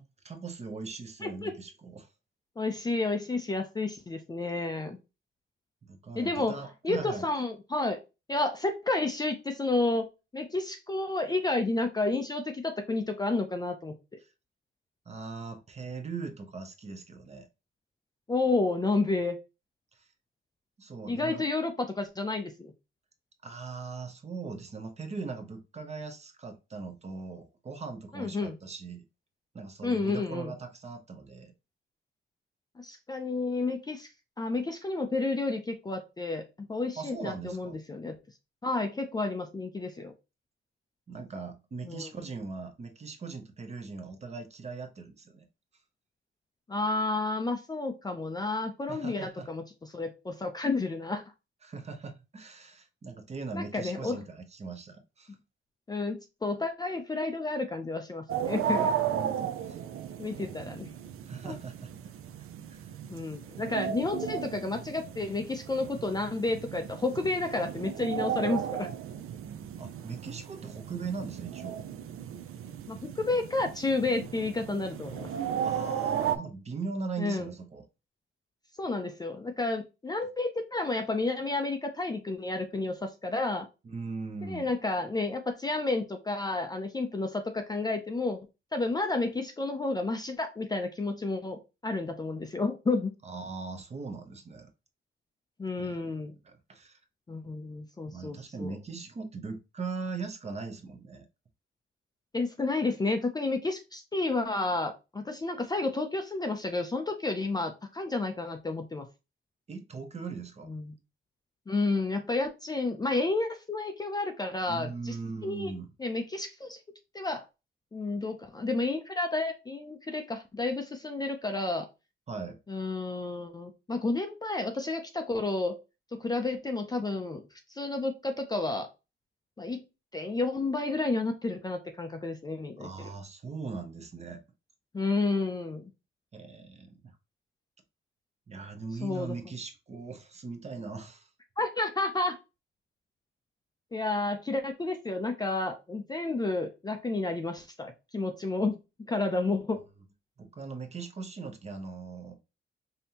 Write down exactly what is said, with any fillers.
タコス美味しいっすよ、メキシコ。美味しい、美味しいし、安いしですね。え、でも、ゆうとさん、はい。いや、世界一周行って、その、メキシコ以外になんか印象的だった国とかあんのかなと思って。あー、ペルーとか好きですけどね。おー、南米。そう、意でも外とヨーロッパとかじゃないんですね。ああ、そうですね。まあ、ペルーなんか物価が安かったのと、ご飯とか美味しかっうんうん。たし、なんかそううんいう見どころがうんたくさんあったので、確かに、メキシあ、メキシコにもペルー料理結構あって、やっぱ美味あ、そうしいなってなんですか。思うんですよね、私。はい、結構あります。人気ですよ。なんか、メキシコうん。人は、メキシコ人とペルー人はお互い嫌い合ってるんですよね。ああ、まあそうかもな。コロンビアとかもちょっとそれっぽさを感じるな。なんかっていうのはメキシなんかね、お、コ人から聞きました。うん、ちょっとお互いプライドがある感じはしますね。本当。見てたらね。うん。だから日本人とかが間違ってメキシコのことを南米とか言ったら北米だからってめっちゃ言い直されますから。あ、メキシコって北米なんですね、一応。まあ、北米か中米っていう言い方になると思います。ああ、なんか微妙なラインですよね、うん。そこ。そうなんですよ。だから南米って言ったらもうやっぱ南アメリカ大陸にある国を指すから、うーで、ん。なんかね、やっぱ治安面とか、あの、貧富の差とか考えても、多分まだメキシコの方がマシだみたいな気持ちもあるんだと思うんですよ。ああ、そうなんですね。うへん。え。うん、そうまあ、そう確かにメそキシコって物価安くはないですもんね。う。で、少ないですね。特にメキシコシティは、私なんか最後東京住んでましたけど、その時より今高いんじゃないかなって思ってます。え、東京よりですか？うん。うん、やっぱ家賃、まあ、円安の影響があるかうーら、実際に、ん。ね、メキシコ人にとっては、うん、どうかな。でもインフラだい、インフレか、だいぶ進んでるから、はい。うーん、まあごねんまえ、私が来た頃と比べても多分、普通の物価とかは、まあ、いってんよんばいぐらいにはなってるかなって感覚ですね、みんな言ってる。ああ、そうなんですね。うーん、えー、いやー、でもいいな、そうだから。メキシコ住みたいな。いやー、気楽ですよ。なんか、全部楽になりました。気持ちも、体も。うん僕あのメキシコシティの時あの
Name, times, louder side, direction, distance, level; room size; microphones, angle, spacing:
voice 1, 0.0-2.1 5.8-7.3 14.2-14.3 15.1-17.5 19.9-20.1 20.8-21.5 23.4-29.0 29.5-31.5 37.0-37.8 41.1-45.5 48.9-49.5 51.6-55.4 58.6-59.8 61.3-62.1 62.7-62.9 69.8-71.8 75.6-77.9 83.8-84.7 93.2-94.7 95.8-96.1 96.4-97.0 98.1-101.3 109.7-110.7 114.7-115.9 122.3-122.6 132.8-134.4 136.3-137.2 138.5-141.3 150.4-152.3, right 4 dB, 30° right, 0.7 m, -40 dB
voice 2, 1.2-1.5 2.6-5.0 6.2-6.6 6.8-8.0 8.3-10.1 10.3-13.9 18.3-19.4 21.1-22.7 28.1-28.6 29.8-30.5 32.8-34.1 34.4-38.2 38.6-40.1 41.8-42.1 46.7-49.6 49.9-51.2 53.5-54.2 55.9-58.9 60.2-60.9 61.4-61.6 63.1-68.9 72.9-75.3 77.2-77.5 78.8-83.7 84.4-88.4 88.7-93.1 95.6-96.3 97.3-98.7 102.3-109.1 110.7-110.9 111.7-115.2 115.4-115.7 116.0-116.8 117.1-117.4 117.9-121.9 122.7-125.7 126.1-127.4 127.7-128.9 129.6-129.8 130.1-132.9 134.9-135.8 139.0-139.3 141.6-142.4 143.9-148.8 149.1-149.8, left 3 dB, 20° left, 0.4 m, -31 dB
sound 1, 58.3-76.4, right 9 dB, 90° right, 0.5 m, -35 dB
5.2 x 2.7 x 2.8 m
wide cardioid pair, 175°, 21 cm